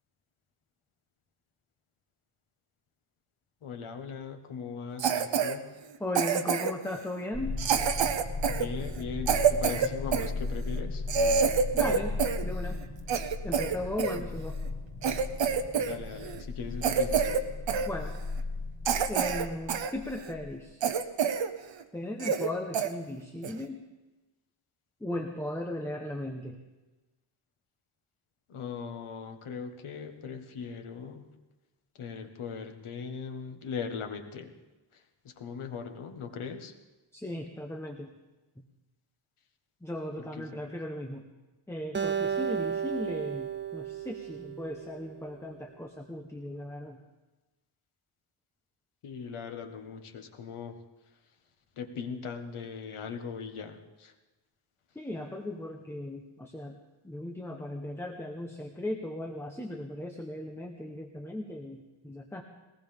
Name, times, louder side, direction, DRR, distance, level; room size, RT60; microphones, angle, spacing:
voice 1, 3.6-5.8 8.5-11.1 14.2-14.3 15.8-17.4 28.5-31.3 32.0-34.6 34.9-36.7 40.2-40.7 49.0-50.8 51.8-54.1, left 6 dB, 85° left, 5 dB, 1.6 m, -39 dB
Cough, 5.0-5.5 6.1-6.9 7.6-10.3 10.8-10.9 11.1-12.4 12.7-14.2 14.7-14.8 15.0-15.9 16.2-16.4 16.8-17.4 17.7-17.9 18.4-18.5 18.8-19.9 20.3-20.4 20.8-21.5 21.8-21.9 22.2-22.5 22.7-22.9 23.4-23.6, right 6 dB, 65° right, 1.0 m, -27 dB
voice 2, 6.0-7.6 11.7-12.8 13.4-14.6 17.9-18.2 19.1-20.8 21.9-23.8 25.0-26.6 37.1-38.1 39.8-41.3 41.7-47.0 54.9-56.8 57.0-62.4, left 1 dB, 5° left, 3 dB, 0.9 m, -37 dB
sound 1, 7.3-20.6, left 3 dB, 20° left, 7.4 m, -36 dB
Acoustic guitar, 41.9-45.3, right 7 dB, 25° right, 0.6 m, -33 dB
21.5 x 18.5 x 3.5 m, 1.2 s
wide cardioid pair, 150°, 48 cm